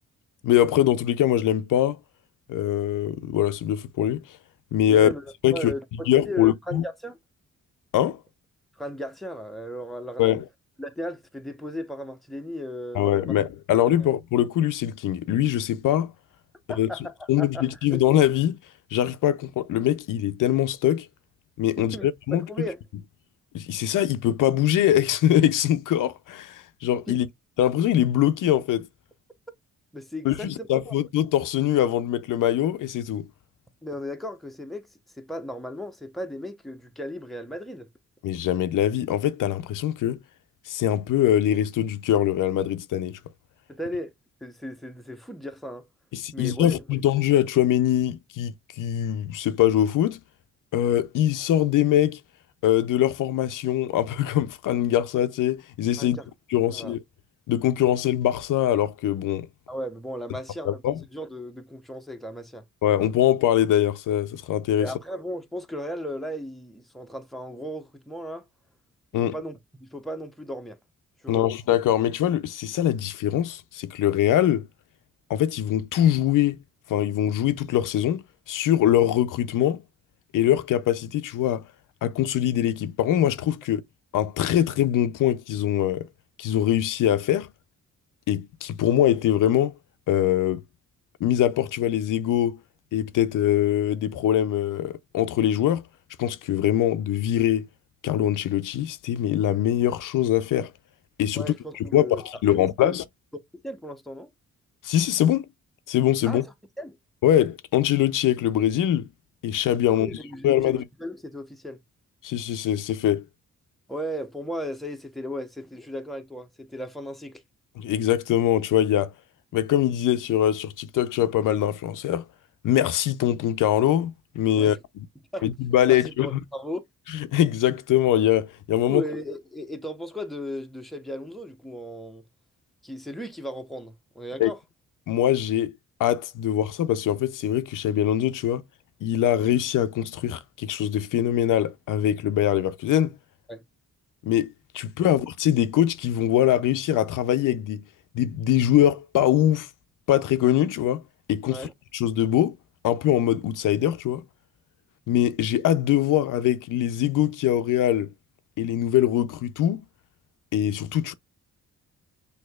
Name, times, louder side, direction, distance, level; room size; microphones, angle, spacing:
voice 1, 0.4-2.0 2.5-4.2 4.7-5.1 5.4-5.7 6.1-6.8 7.9-8.2 10.2-10.4 12.9-16.1 16.8-16.9 17.3-18.6 18.9-21.1 21.6-22.7 23.5-27.3 27.6-28.9 30.2-33.3 38.2-40.2 40.7-43.2 46.1-50.2 50.7-52.2 52.6-56.2 56.5-57.0 57.5-59.5 60.7-61.0 62.8-64.9 69.1-69.3 71.3-74.7 75.3-76.6 76.9-79.8 80.3-81.6 82.0-83.8 84.1-86.1 86.4-87.5 88.3-89.7 90.1-90.6 91.2-92.6 92.9-95.8 96.2-97.7 98.0-100.7 101.2-101.4 101.9-103.0 104.8-105.4 105.9-106.5 107.2-109.1 109.4-110.1 110.4-110.8 112.2-113.3 117.8-119.1 119.5-122.2 122.6-124.8 125.4-126.4 127.1-129.0 134.4-134.5 135.1-135.7 136.0-138.6 139.0-143.1 144.2-144.5 144.7-147.8 148.1-149.7 150.1-151.0 151.3-151.7 151.9-152.5 152.8-154.2 155.1-158.1 158.6-159.8 160.5-161.1, left 11 dB, 75° left, 0.5 m, -23 dB
voice 2, 4.9-5.2 5.5-7.2 8.8-10.4 10.8-13.4 14.0-14.1 16.7-18.0 21.9-22.8 27.1-27.2 29.9-31.0 33.8-34.9 35.2-37.9 43.7-44.1 44.4-45.9 46.3-46.8 56.0-56.3 56.6-56.9 59.7-62.6 64.8-68.4 69.2-70.8 71.2-71.5 101.4-102.2 102.5-102.9 103.5-104.3 106.3-106.4 106.8-107.0 110.1-111.8 113.9-117.4 124.6-124.8 125.3-125.5 125.9-126.8 128.9-132.2 132.8-134.6 143.5-143.6 145.0-145.1 151.5-151.7, equal, ahead, 0.7 m, -35 dB
6.2 x 2.7 x 2.2 m
cardioid pair, 105°, 33 cm